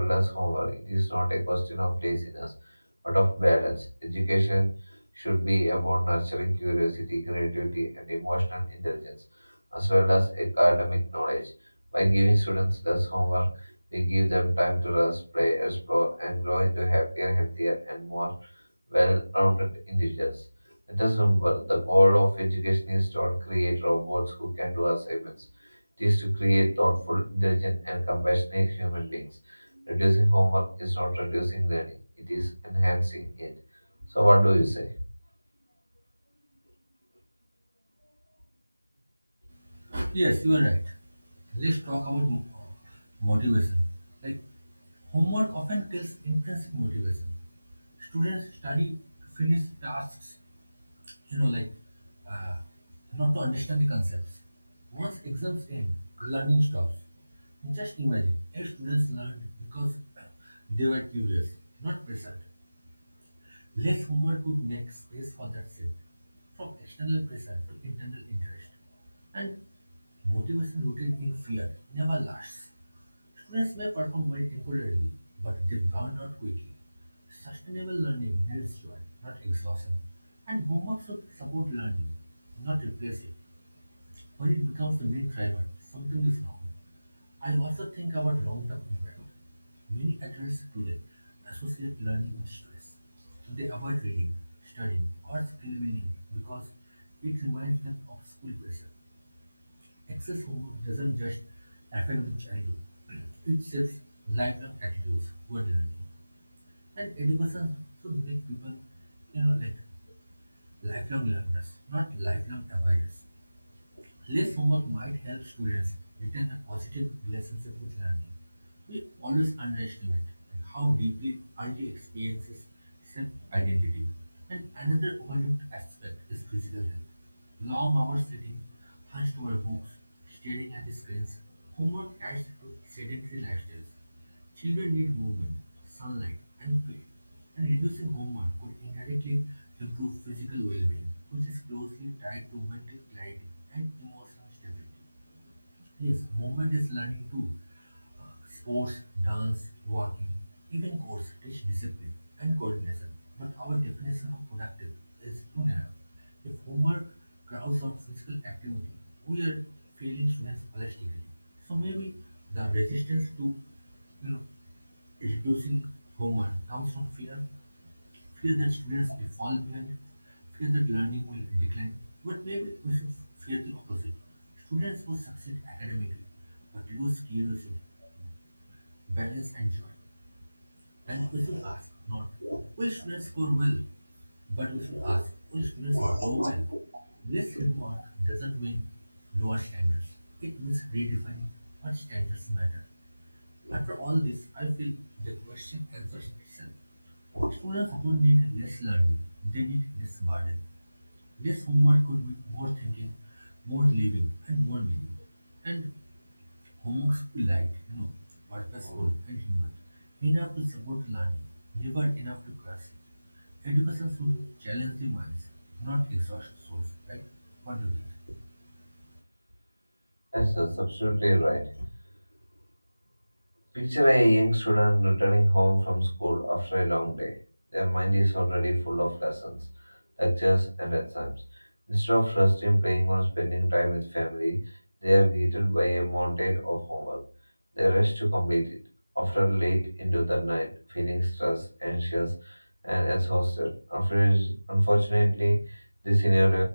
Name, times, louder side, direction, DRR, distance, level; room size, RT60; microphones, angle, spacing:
voice 1, 0.0-2.7 3.0-4.7 5.2-9.2 9.7-11.5 11.9-18.3 18.9-20.4 20.9-25.7 26.0-33.5 34.1-34.9 181.1-181.2 182.4-182.6 184.9-185.2 185.9-186.5 187.6-187.7 193.6-193.8 197.3-197.5 220.3-221.9 223.7-227.4 227.7-234.6 235.0-237.2 237.7-238.8 239.2-246.6, equal, 70° right, -3 dB, 2.2 m, -25 dB
voice 2, 39.5-186.6 187.2-219.2, right 1 dB, 20° right, -4 dB, 0.6 m, -32 dB
5.1 x 3.3 x 2.4 m, 0.35 s
figure-of-eight pair, 170°, 0 cm